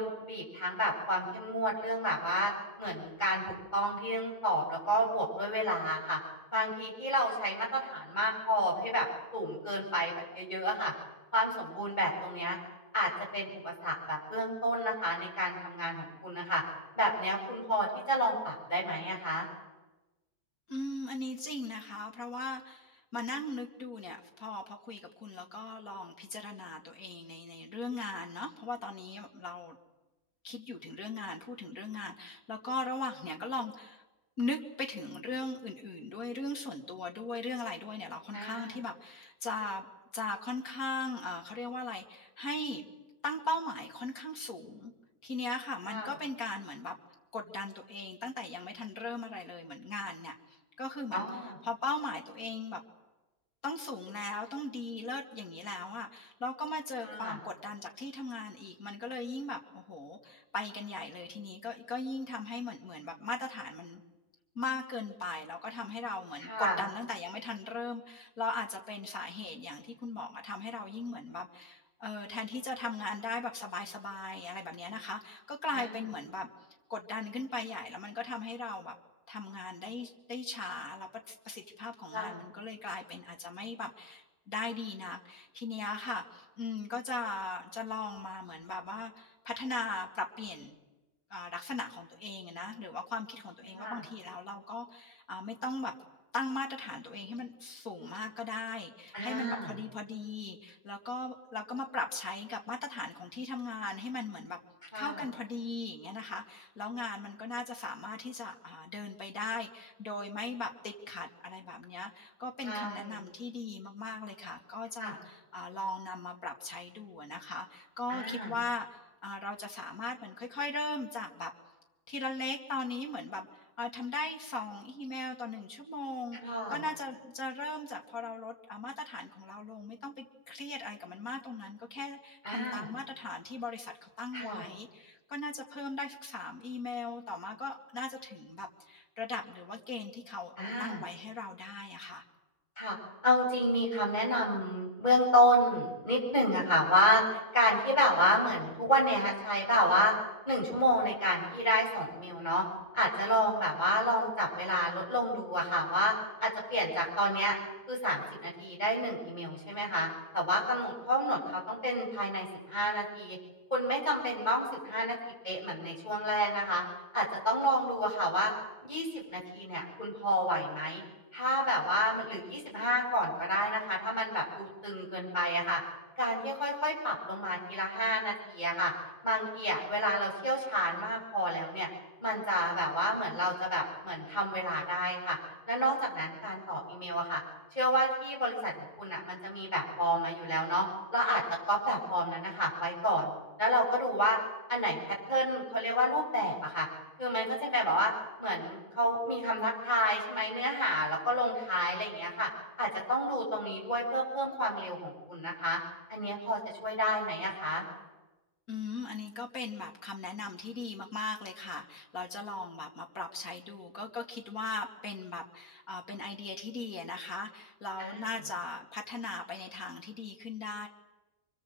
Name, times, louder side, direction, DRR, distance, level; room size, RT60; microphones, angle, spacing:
voice 1, 0.0-2.5 2.8-6.2 6.5-9.1 9.3-10.9 11.3-12.6 12.9-16.6 16.9-19.5 38.3-38.8 45.9-46.1 51.1-51.5 57.0-57.3 66.5-66.8 75.7-75.9 82.1-82.4 93.7-94.0 99.1-99.7 104.9-105.1 112.6-113.2 115.0-115.1 118.1-118.5 126.4-126.8 132.4-132.9 134.3-134.6 140.6-141.0 142.8-143.0 143.2-147.2 147.5-150.1 150.5-152.6 152.9-157.6 157.9-160.1 160.3-163.4 163.7-165.2 165.4-166.8 167.1-168.5 168.8-171.0 171.3-175.8 176.2-178.9 179.2-181.9 182.2-185.4 185.7-187.4 187.7-193.3 193.6-194.4 194.7-196.9 197.2-198.1 198.4-202.5 202.8-205.8 206.1-207.8 218.0-218.3, equal, 30° left, -2 dB, 8.3 m, -30 dB
voice 2, 20.7-29.8 30.4-34.0 34.4-39.9 40.1-42.9 43.2-44.9 45.2-47.0 47.3-52.8 53.6-64.0 64.5-76.5 76.9-78.9 79.3-90.8 91.3-95.9 96.3-104.6 104.9-121.5 122.1-142.2 208.7-220.9, left 3 dB, 80° left, 1 dB, 2.9 m, -39 dB
29.0 x 25.0 x 8.0 m, 1.1 s
omnidirectional pair, 1.5 m